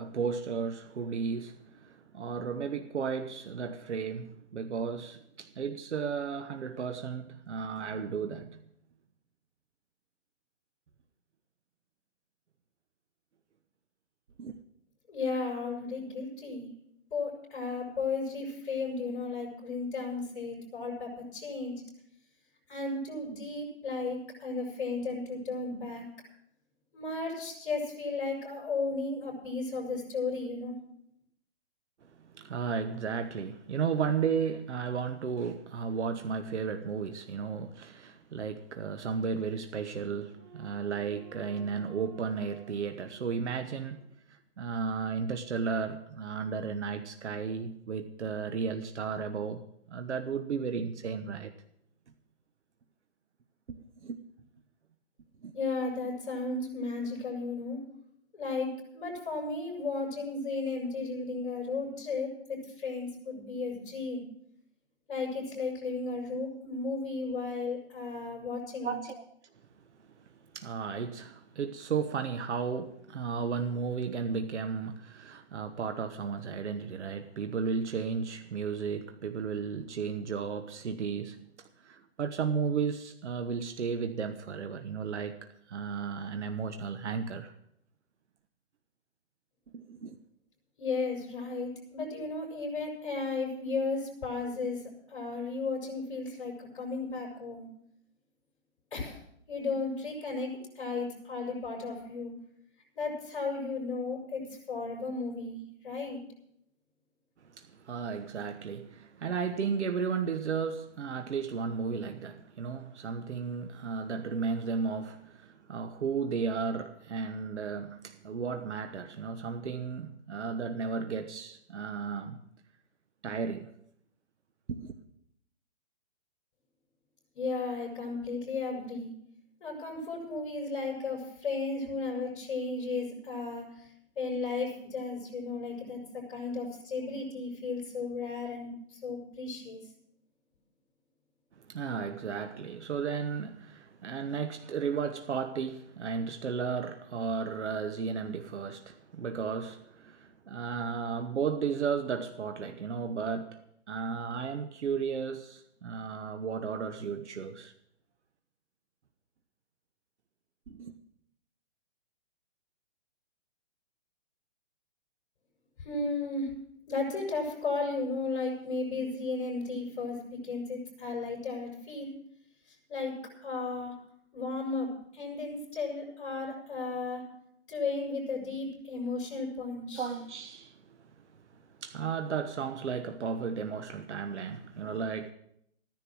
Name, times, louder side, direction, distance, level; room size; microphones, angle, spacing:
voice 1, 0.0-8.6 14.4-14.5 32.3-51.5 53.7-54.2 55.4-55.5 68.8-69.2 70.5-87.5 89.7-90.2 107.6-122.4 123.2-123.7 124.7-124.9 141.6-153.6 153.9-157.7 160.7-160.9 179.9-181.0 181.8-185.3, right 6 dB, 80° right, 1.2 m, -34 dB
voice 2, 15.1-16.7 17.1-21.8 22.7-26.1 26.9-30.8 55.5-57.8 58.3-64.2 65.1-69.0 90.8-97.7 98.9-99.2 99.5-102.3 102.9-105.6 105.8-106.2 127.3-129.1 129.6-139.8 165.8-166.5 166.9-172.1 172.7-173.1 173.4-173.9 174.3-177.3 177.7-180.1, left 3 dB, 50° left, 6.3 m, -34 dB
14.5 x 10.5 x 6.2 m
hypercardioid pair, 150°, 34 cm